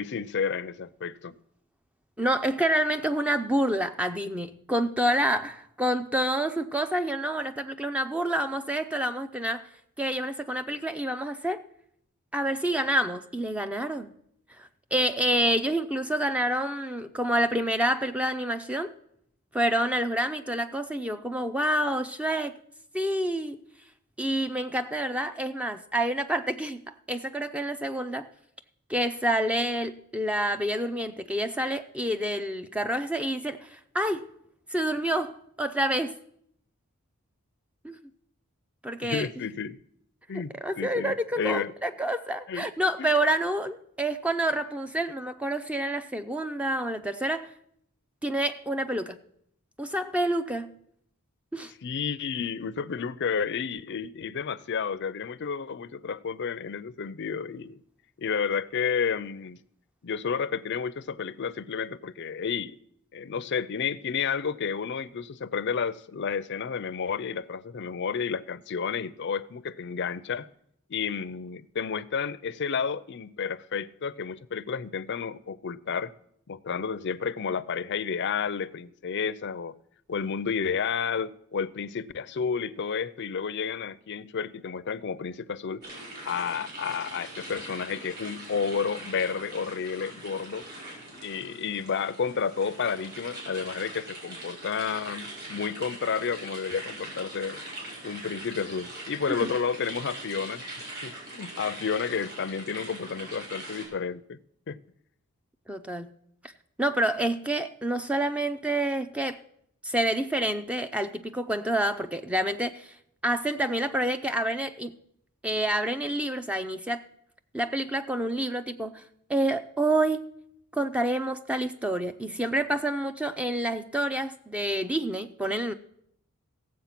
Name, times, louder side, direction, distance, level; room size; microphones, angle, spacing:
voice 1, 0.0-1.4 39.0-39.8 40.3-41.7 42.5-42.7 43.0-43.1 51.8-57.8 58.2-59.6 60.0-62.8 63.1-70.5 70.9-76.1 76.5-79.8 80.1-85.8 86.3-90.6 91.2-97.6 98.0-104.4 104.7-104.8, left 6 dB, 50° left, 0.5 m, -31 dB
voice 2, 2.2-9.7 10.0-11.6 12.3-14.1 14.6-18.9 19.5-22.5 22.9-23.6 24.2-28.3 28.9-34.3 34.7-36.1 37.8-37.9 38.8-39.3 40.5-47.5 48.2-49.2 49.8-50.7 51.5-51.7 99.3-99.5 105.7-106.1 106.8-109.4 109.8-112.9 113.2-114.9 115.4-117.0 117.5-119.0 119.3-120.2 120.7-125.7, right 1 dB, 5° right, 0.5 m, -28 dB
sound 1, 85.8-103.9, right 1 dB, 45° right, 5.3 m, -42 dB
16.5 x 7.6 x 5.9 m
head